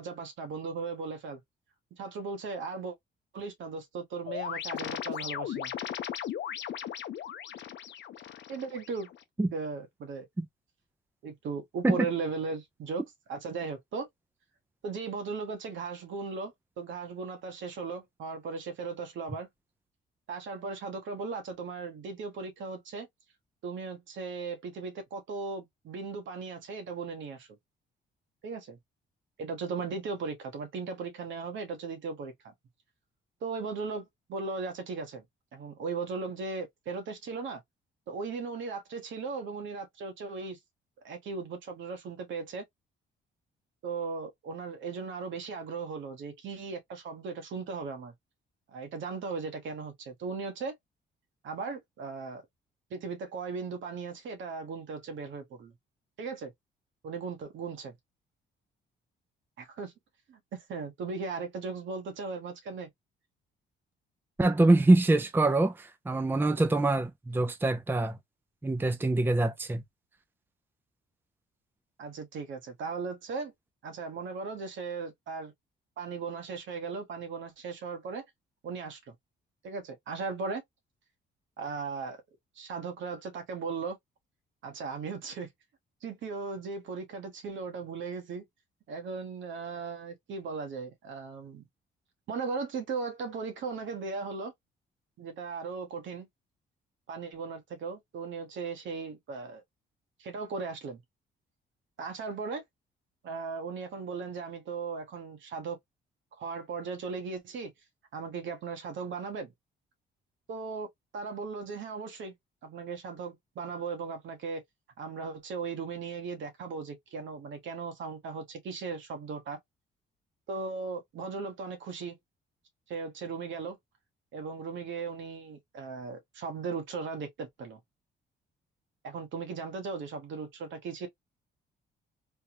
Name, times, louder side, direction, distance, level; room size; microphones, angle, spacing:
voice 1, 0.0-1.4 2.0-2.9 3.3-5.7 8.5-9.1 9.5-10.3 11.2-13.0 13.3-14.1 14.8-19.5 20.3-23.1 23.6-27.5 28.4-28.8 29.4-32.5 33.4-35.2 35.5-37.6 38.1-40.6 41.0-42.6 43.8-48.1 48.7-50.7 51.4-52.4 52.9-55.7 56.2-56.5 57.0-58.0 59.6-59.9 60.3-62.9 72.0-73.5 73.8-75.5 76.0-78.2 78.6-79.1 79.6-80.6 81.6-82.2 82.5-84.0 84.6-85.5 86.0-88.4 88.9-91.6 92.3-94.5 95.2-96.3 97.1-99.6 100.2-101.0 102.0-102.6 103.2-105.8 106.4-107.7 108.1-109.5 110.5-110.9 111.1-112.3 112.6-114.6 115.0-119.6 120.5-122.2 122.9-123.8 124.3-127.8 129.0-131.1, right 4 dB, 70° right, 1.2 m, -37 dB
sound 1, 4.3-9.2, left 10 dB, 65° left, 0.6 m, -37 dB
voice 2, 64.4-65.7 66.1-68.2 68.6-69.8, right 2 dB, 10° right, 0.5 m, -24 dB
3.4 x 2.3 x 2.9 m
cardioid pair, 90°, 20 cm